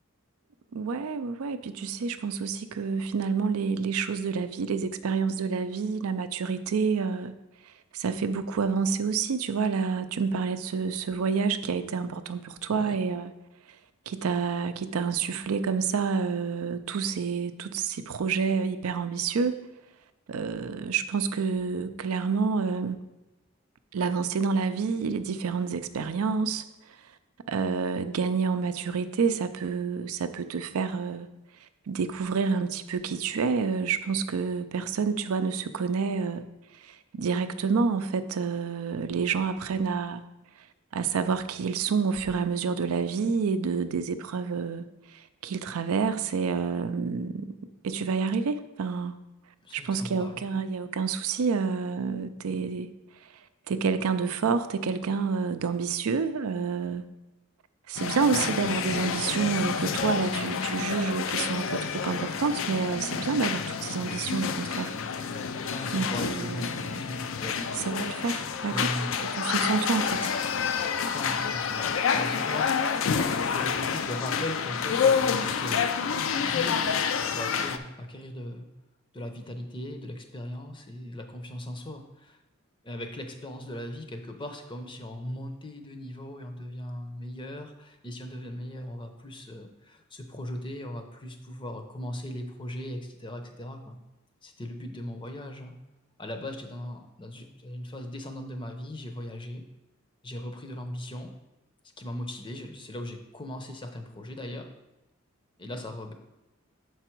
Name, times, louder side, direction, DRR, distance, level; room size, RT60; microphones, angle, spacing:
voice 1, 0.7-7.3 7.9-13.3 14.1-19.6 20.3-23.0 23.9-26.6 27.5-31.3 31.9-36.4 36.8-40.2 40.9-44.8 45.4-47.5 47.8-49.2 49.7-52.9 53.7-57.0 57.9-64.9 65.9-67.0 67.8-68.9 69.4-70.3, right 5 dB, 85° right, 11 dB, 0.4 m, -28 dB
voice 2, 49.6-50.5 65.6-67.6 68.7-69.3 71.1-75.9 76.3-77.0 77.2-78.7 79.1-82.4 82.8-94.0 94.4-95.7 96.2-99.6 100.2-101.3 102.0-104.7 105.6-106.1, left 1 dB, 25° left, 6 dB, 0.6 m, -38 dB
sound 1, 58.0-77.8, left 6 dB, 60° left, 0.4 m, -29 dB
6.8 x 4.6 x 4.5 m, 0.98 s
head